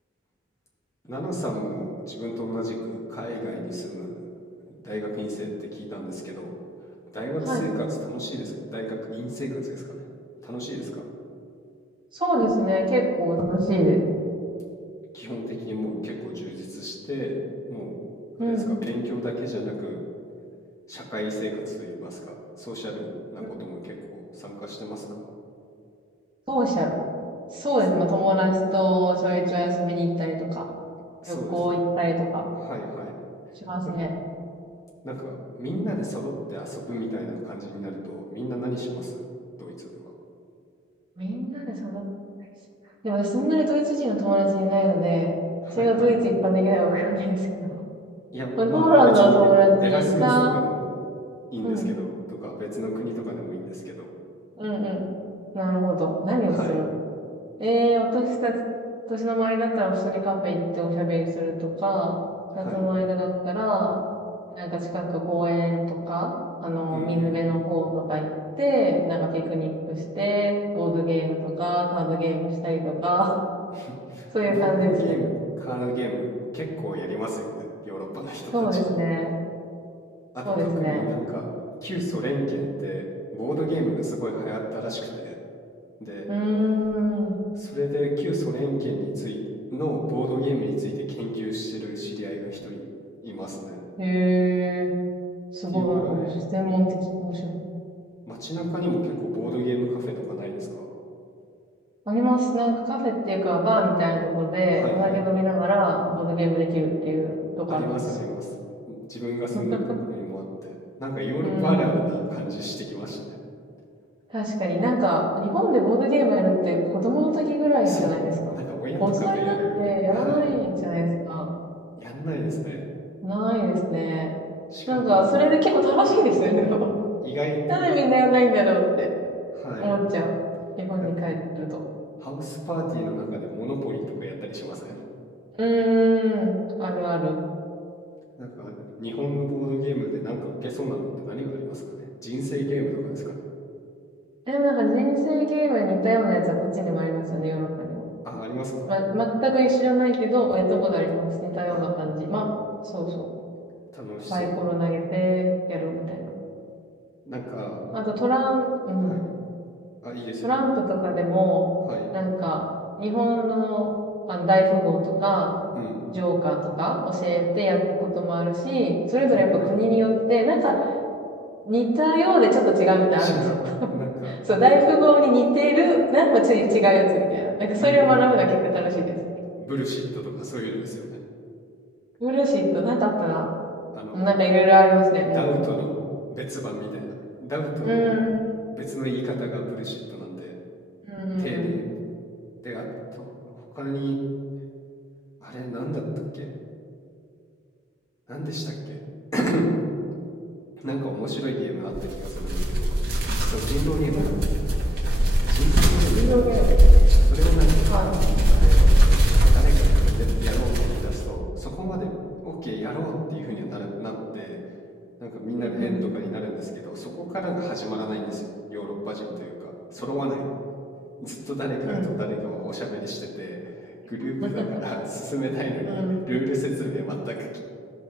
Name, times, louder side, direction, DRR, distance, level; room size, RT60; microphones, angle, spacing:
voice 1, 1.0-4.1 4.8-6.5 7.1-10.0 10.4-11.1 15.1-17.4 17.7-17.9 18.4-20.0 20.9-25.3 31.2-31.6 32.5-33.1 33.8-33.9 35.0-39.2 39.6-40.1 45.6-46.1 48.3-49.4 49.8-50.9 51.5-54.1 56.5-56.8 62.5-62.9 66.9-67.4 73.7-75.3 75.6-78.9 80.3-81.5 81.8-85.4 86.0-86.3 87.6-89.4 89.7-92.9 93.2-93.8 95.7-96.4 98.3-100.9 104.7-105.2 107.7-108.5 108.9-113.3 117.8-119.0 119.3-119.8 120.1-120.5 122.0-122.8 124.7-125.3 126.0-126.3 127.2-127.9 129.5-129.9 131.0-131.1 132.2-135.0 138.4-143.4 148.2-148.9 151.6-151.9 153.9-154.5 157.2-157.8 159.0-159.3 160.0-160.6 161.9-162.1 165.7-166.0 169.3-169.7 173.2-174.4 177.8-178.2 179.6-181.2 183.9-184.3 185.3-186.0 186.3-188.2 188.7-190.5 191.4-191.9 192.6-192.8 193.1-194.2 195.4-196.0 196.3-196.5 198.3-199.0 199.3-199.6 200.8-202.9 203.4-204.4 205.5-206.8 207.2-208.9 209.3-212.1 212.4-214.7 215.2-220.5 221.2-227.6, equal, 15° left, -4 dB, 1.7 m, -31 dB
voice 2, 12.2-14.0 18.4-18.8 23.4-23.5 26.5-27.0 27.5-30.7 31.3-32.5 33.7-34.1 41.2-42.1 43.0-45.4 45.7-47.7 48.6-50.6 51.6-51.9 54.6-55.1 55.5-56.9 57.6-58.6 59.1-62.2 62.5-64.0 64.6-66.4 66.6-68.3 68.6-73.4 74.3-75.1 78.5-79.3 80.4-81.0 86.3-87.4 94.0-94.9 95.5-96.3 96.5-97.6 102.1-107.9 109.5-109.6 111.4-112.0 114.3-118.6 119.0-121.5 123.2-124.3 124.9-126.9 127.7-129.1 129.8-130.3 130.8-131.8 135.6-137.4 144.5-148.0 148.9-152.5 152.9-153.3 154.3-156.3 157.9-159.2 160.4-161.7 162.1-162.6 163.0-163.9 164.3-165.6 166.1-170.9 171.6-173.4 173.8-173.9 174.5-179.2 182.2-183.5 184.1-185.5 187.8-188.4 191.1-191.7 206.1-206.7 207.9-208.1 215.6-215.9 221.8-222.1 224.4-224.5 225.9-226.3, right 1 dB, 25° right, -2 dB, 1.3 m, -22 dB
sound 1, 201.9-211.2, equal, 55° right, 1.2 m, -18 dB
13.0 x 5.6 x 3.4 m, 2.5 s
head